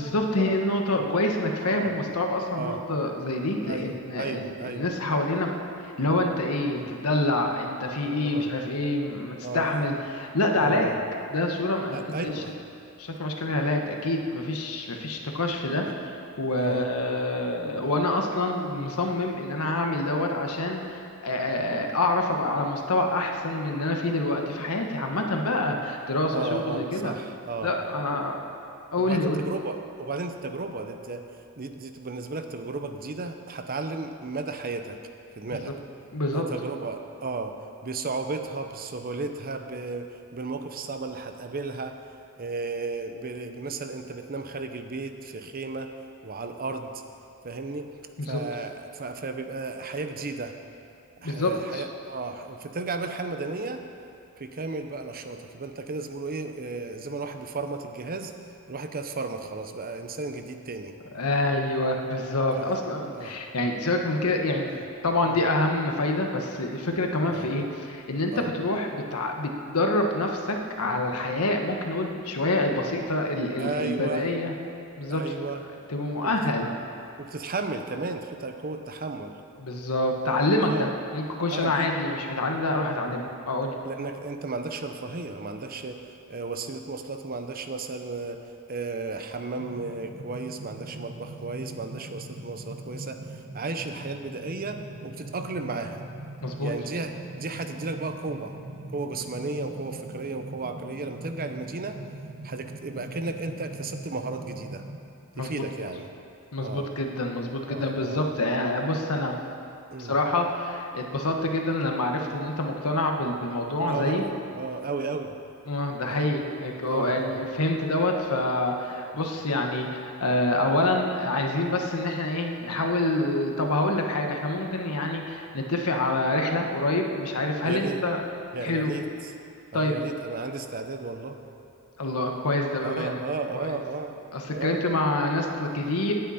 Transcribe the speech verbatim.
بالظبط، هي النقطة كويس إنك فاهم ومستوعب أصلا اه نقطة زي دي، ايوه لأن ايوه ايوه الناس حوالينا اللي هو أنت إيه بتدلع، أنت في إيه مش عارف إيه ما اه تستحمل. لا ده علاج، ده صورة من أ- ايوه ش- شكل من أشكال العلاج، أكيد مفيش مفيش نقاش في ده. و... وأنا أصلا مصمم إن أنا هعمل دوت عشان آه، آه، أعرف أبقى على مستوى أحسن من اللي أنا فيه دلوقتي في حياتي عامة بقى، دراسة اه شغل اه كده. صح اه لا أنا أقول وبعدين قول. تجربة وبعدين التجربة دي, انت- دي, دي بالنسبة لك تجربة جديدة، هتعلم مدى حياتك في دماغك. بالظبط بالظبط. التجربة اه بصعوبتها بسهولتها ب- بالمواقف الصعبة اللي هتقابلها. آه، ب- مثلا انت بتنام خارج البيت في خيمة وعلى الأرض، فاهمني؟ ف... بالظبط ف... فبيبقى حياة جديدة. ح- بالظبط. حياة اه فترجع بقى الحياة المدنية في كامل بقى نشاطك، يبقى انت كده زي ما بيقولوا ايه، آه، زي ما الواحد بيفرمط الجهاز، الواحد كده اتفرمط خلاص، بقى انسان جديد تاني. ايوه بالظبط اه اصلا. اه يعني سيبك من كده، يعني طبعا دي اهم فايده، بس الفكره كمان في اه ايه، ان انت اه بتروح بتع... بتدرب نفسك على الحياه، ممكن نقول شويه البسيطه ال... ال... ايوه البدائيه. بالظبط. ايوه تبقى وبت... مؤهل. وبتتحمل كمان في تع- قوة تحمل. بالظبط، تعلمك ده اه ممكن يكونش اه انا اكيد. عادي مش متعلم، ده اروح اتعلمه اقول. لانك انت ما عندكش رفاهيه، ما عندكش آه، وسيله مواصلات، وما عندكش مثلا آه، آه، حمام آه، كويس، ما عندكش مطبخ كويس، ما عندكش وسيله مواصلات كويسه. عايش الحياه البدائيه وبتتاقلم معاها. يعني مظبوط. دي دي هتدي لك بقى قوه، قوه جسمانيه وقوه فكريه وقوه عقليه. لما ترجع المدينه هتبقى كأنك انت اكتسبت مهارات جديده تفيدك مظبوط يعني. اه مظبوط جدا مظبوط جدا اه بالظبط. يعني بص انا أمم. بصراحة اتبسطت جدا لما عرفت ان انت مقتنع بال- بالموضوع اه زيي. اه قوي قوي. اه ده حقيقي، هو اه يعني اه فهمت دوت. فبص يعني آه، اولا عايزين بس ان احنا ايه نحاول. طب هقول لك حاجة، احنا ممكن يعني نتفق على رحلة قريب، مش عارف هل يا ريت، انت يا يا حلو. ريت. اه يا ريت، طيب. انا عندي استعداد والله. الله كويس ده اه بأمانة اه اه كويس. اه اصل اه اتكلمت مع ناس كتير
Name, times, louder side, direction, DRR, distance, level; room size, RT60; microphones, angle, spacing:
voice 1, 0.0-10.9 11.3-12.3 13.0-16.1 16.4-27.1 27.6-28.4 28.9-29.4 35.5-35.6 36.1-36.4 48.2-48.4 51.2-51.8 61.1-64.7 65.0-74.5 75.0-75.2 75.9-76.7 79.6-83.7 96.4-96.7 105.3-105.7 106.5-109.4 110.0-114.2 115.7-128.2 128.6-129.0 129.7-130.0 132.0-133.2 133.5-133.7 134.3-136.1, left 2 dB, 85° left, 3 dB, 1.3 m, -27 dB
voice 2, 1.6-1.9 2.5-2.8 3.6-4.9 6.7-6.9 8.2-8.5 9.4-9.7 10.6-11.0 11.9-12.5 16.6-16.9 26.3-27.7 28.1-28.2 29.0-31.2 31.6-35.0 35.4-35.7 36.3-37.6 37.8-42.0 42.4-45.9 46.2-47.0 47.4-47.9 48.2-50.5 51.2-53.9 54.4-58.3 58.7-60.9 62.5-62.7 63.1-63.4 64.7-64.8 65.2-65.4 67.3-67.5 68.3-68.5 73.6-74.3 75.1-75.6 76.2-76.5 77.2-79.4 80.6-80.9 81.5-81.8 83.8-88.4 88.7-96.1 96.6-98.5 98.9-102.0 102.4-104.8 105.4-106.1 106.6-106.9 107.7-108.3 109.9-110.2 113.9-115.4 116.1-116.3 116.8-117.4 118.9-119.1 127.6-128.0 128.5-129.3 129.7-131.4 132.8-134.1 134.5-134.8, right 3 dB, 45° right, 7 dB, 0.8 m, -34 dB
sound 1, 89.6-105.0, right 1 dB, 75° right, 1.4 m, -41 dB
18.0 x 9.1 x 4.3 m, 2.6 s
head